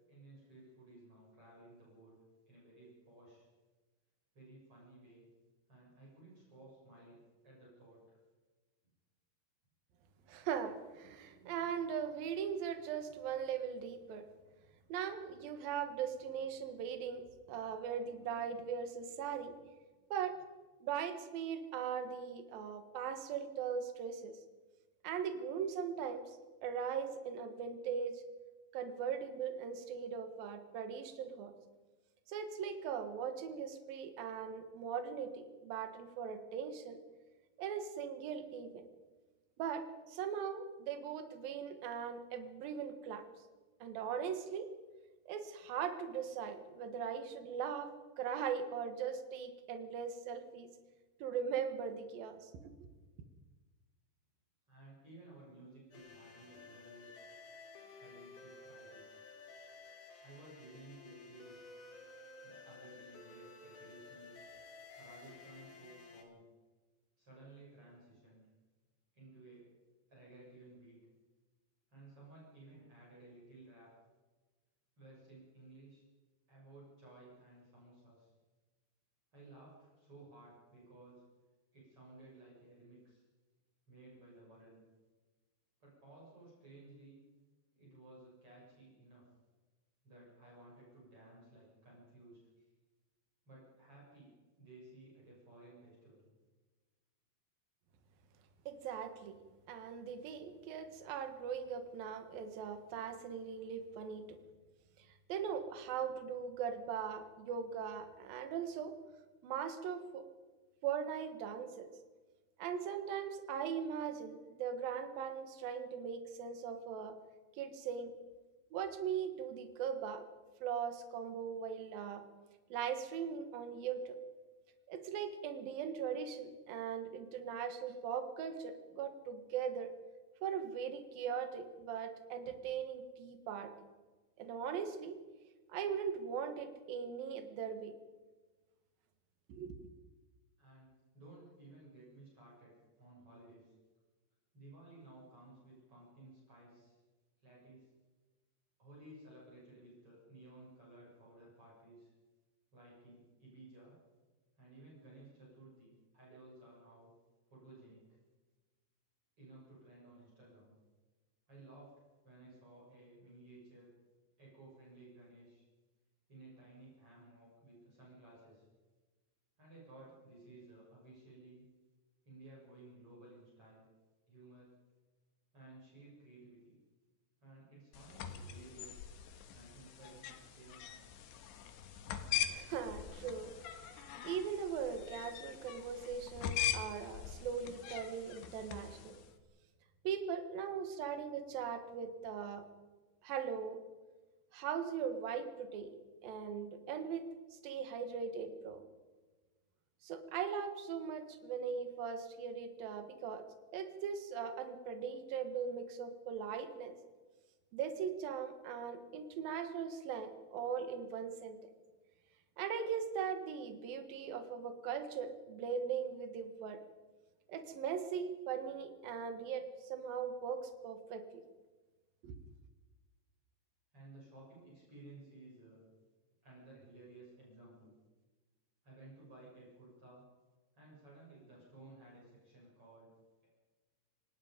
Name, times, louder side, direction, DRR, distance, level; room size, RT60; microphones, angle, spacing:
voice 1, 0.1-2.2 2.5-3.5 4.3-5.3 5.7-8.2 54.7-57.3 57.9-59.2 60.2-61.7 62.4-64.4 65.0-66.5 67.2-68.4 69.1-69.7 70.1-71.0 71.9-73.9 75.0-76.0 76.5-78.3 79.3-81.2 81.7-83.2 83.9-84.8 85.8-87.2 87.7-89.3 90.0-92.7 93.5-96.3 140.6-140.9 141.1-143.7 144.5-147.0 147.4-147.9 148.8-152.1 152.7-154.0 154.6-157.1 157.5-158.0 159.4-160.7 161.5-161.9 162.2-163.9 164.4-165.6 166.3-168.7 169.6-171.7 172.2-173.9 174.3-174.7 175.5-176.8 177.4-179.1 179.5-181.1 223.9-225.8 226.4-227.9 228.8-230.3 230.7-233.1, right 2 dB, 30° right, -6 dB, 7.8 m, -57 dB
voice 2, 10.3-14.3 14.9-19.6 20.1-20.4 20.8-24.4 25.0-28.2 28.7-31.5 32.3-37.0 37.6-38.8 39.6-43.3 43.8-44.7 45.3-50.7 51.2-52.7 98.7-99.3 99.7-104.4 105.3-108.9 109.4-110.2 110.8-111.9 112.6-117.1 117.6-118.1 118.7-120.2 120.6-122.2 122.7-124.2 124.9-129.9 130.4-133.7 134.4-135.2 135.7-137.9 139.5-139.8 182.5-189.2 190.0-192.7 193.2-193.8 194.5-195.9 196.2-197.3 197.6-198.8 200.0-203.4 203.7-206.9 207.7-211.6 212.6-216.8 217.5-221.5 222.2-222.4, right 7 dB, 60° right, 8 dB, 3.0 m, -40 dB
sound 1, 55.9-66.2, left 4 dB, 60° left, 4.7 m, -54 dB
sound 2, 177.9-189.3, left 10 dB, 75° left, 3.5 m, -42 dB
29.0 x 18.5 x 5.2 m, 1.3 s
omnidirectional pair, 5.2 m